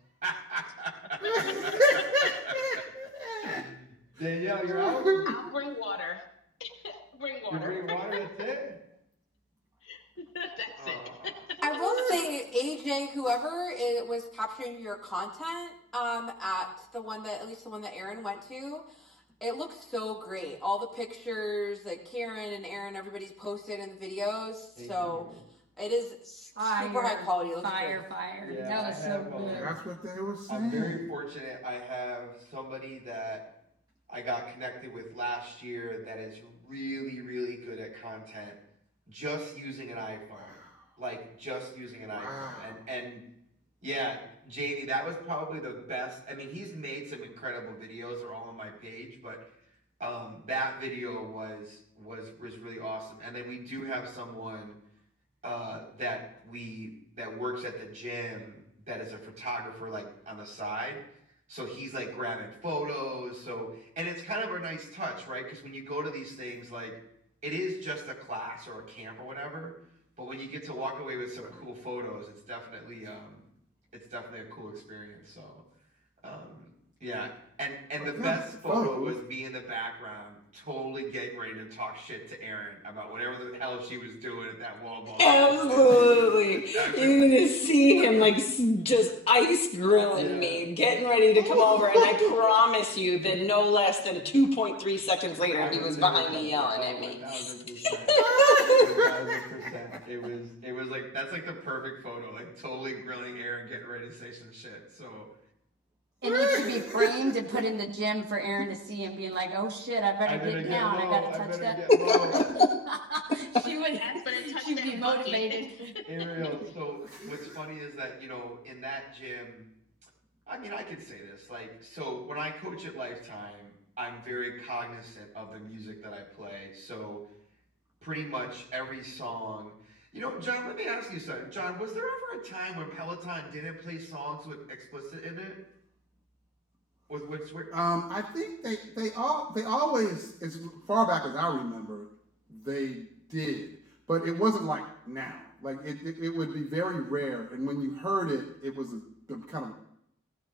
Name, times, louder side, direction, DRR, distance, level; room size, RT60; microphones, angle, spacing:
voice 1, 0.2-2.0 2.4-2.5 3.4-5.1 7.5-8.7 10.8-11.3 24.8-25.4 28.4-29.7 30.5-33.4 34.1-38.6 39.1-40.5 41.0-43.2 43.8-49.4 50.0-54.7 55.4-56.9 57.1-61.0 61.5-66.9 67.4-69.7 70.2-73.5 73.9-75.6 76.2-76.7 77.0-77.3 77.6-85.9 86.7-87.1 90.1-90.6 95.6-98.1 98.8-105.3 110.2-112.3 116.1-119.7 120.5-127.2 128.0-135.6 137.1-137.7, right 1 dB, 40° right, -2 dB, 4.7 m, -37 dB
voice 2, 1.2-3.6 4.6-5.3 11.8-12.1 29.6-30.9 40.6-40.7 42.1-42.7 78.2-78.3 78.7-79.1 85.9-86.3 86.7-87.1 88.0-88.2 91.4-92.5 98.1-99.7 106.2-107.1 107.5-107.6 117.2-117.5 137.7-142.1 142.6-143.7 144.1-149.0 149.3-149.7, right 1 dB, 20° right, -1 dB, 1.2 m, -29 dB
voice 3, 5.3-6.3 6.6-8.2 9.8-11.6 114.0-115.6 115.9-116.3 117.3-117.4, left 5 dB, 75° left, 1 dB, 2.0 m, -37 dB
voice 4, 11.6-18.8 19.4-25.2 25.8-26.5 26.8-28.0, left 1 dB, ahead, -4 dB, 2.2 m, -33 dB
voice 5, 26.6-27.3 27.6-29.7 106.2-111.7 112.2-114.1 114.3-115.9, right 2 dB, 55° right, 1 dB, 1.6 m, -32 dB
voice 6, 85.2-97.5 97.8-98.8 111.9-112.2 112.5-112.7, left 1 dB, 30° left, 1 dB, 1.6 m, -23 dB
19.0 x 16.5 x 2.6 m, 0.72 s
head